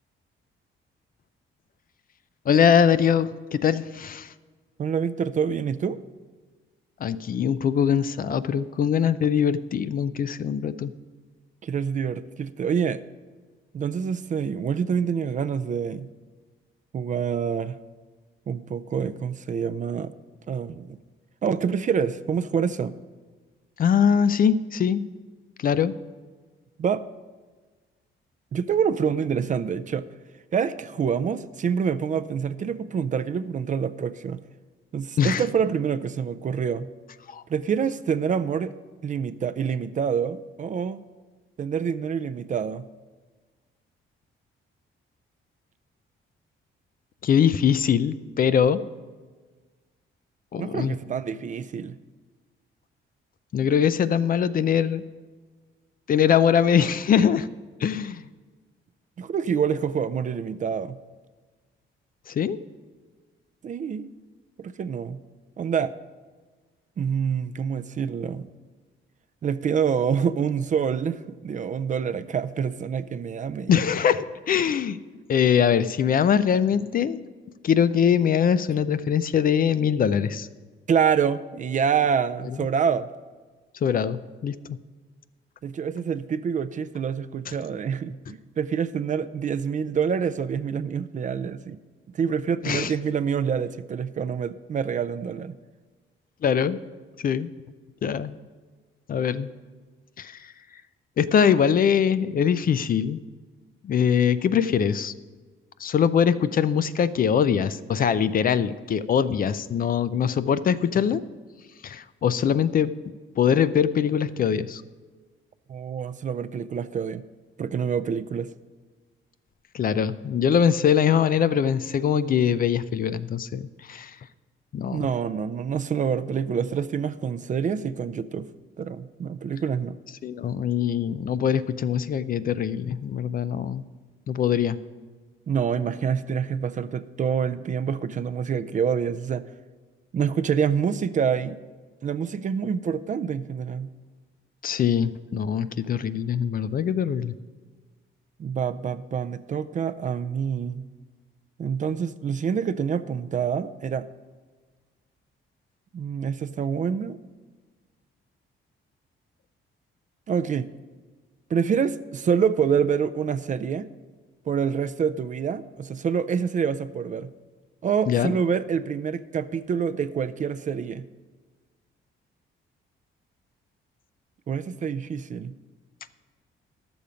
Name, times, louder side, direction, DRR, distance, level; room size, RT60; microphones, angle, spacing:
voice 1, 2.5-4.3 7.0-10.9 23.8-25.0 25.6-25.9 35.2-35.4 37.3-37.4 47.2-48.8 50.5-50.9 53.5-55.0 56.1-57.5 57.8-58.3 62.3-62.6 73.7-75.0 75.3-77.2 77.6-80.5 83.8-84.8 92.6-92.9 96.4-96.8 97.2-97.5 98.0-98.4 99.1-99.5 100.2-100.4 101.2-103.2 103.8-105.1 105.8-111.2 111.8-112.9 113.4-114.8 119.7-124.1 124.7-125.0 130.2-133.8 134.3-134.8 144.6-147.3 168.1-168.4, left 8 dB, 45° left, 14 dB, 0.4 m, -22 dB
voice 2, 4.8-6.0 11.6-13.0 13.7-16.1 16.9-17.8 18.5-20.1 20.5-21.0 21.4-22.9 26.8-27.0 28.5-30.1 30.5-34.4 34.9-36.9 37.5-38.7 39.0-41.0 41.6-42.9 50.6-52.0 59.2-61.0 63.6-64.1 64.6-65.2 65.6-65.9 67.0-68.5 69.4-73.8 80.9-83.1 85.6-91.8 92.1-95.6 115.7-117.2 117.6-118.5 124.9-128.5 128.8-130.0 135.5-139.5 140.1-141.6 142.0-143.9 148.4-150.9 151.6-154.1 155.9-157.2 160.3-160.7 161.5-163.9 164.5-167.3 167.8-171.1 174.5-175.6, right 7 dB, 40° right, 12 dB, 0.4 m, -26 dB
12.0 x 6.9 x 5.0 m, 1.4 s
cardioid pair, 130°, 21 cm